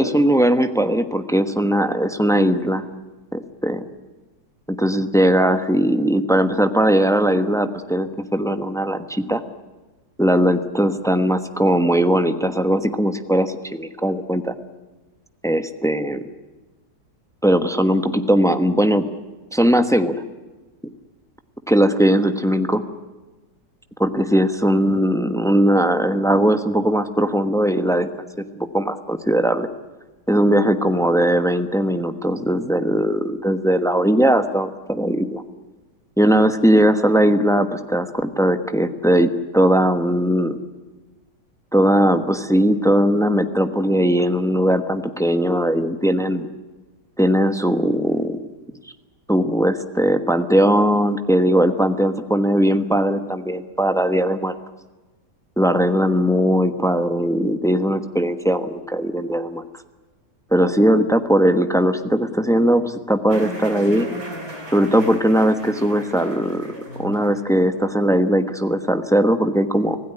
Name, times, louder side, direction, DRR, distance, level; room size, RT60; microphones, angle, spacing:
voice 1, 0.0-2.8 3.3-3.8 4.7-9.4 10.2-14.5 15.4-16.3 17.4-19.1 19.5-20.2 21.7-22.8 24.0-28.1 28.4-29.7 30.3-35.4 36.2-40.6 41.7-46.5 47.2-48.4 49.3-54.5 55.6-59.6 60.5-64.1 64.7-70.0, equal, ahead, 8 dB, 0.9 m, -19 dB
sound 1, 63.3-68.9, equal, 50° right, 8.6 m, -36 dB
25.5 x 17.0 x 9.9 m, 1.2 s
omnidirectional pair, 1.9 m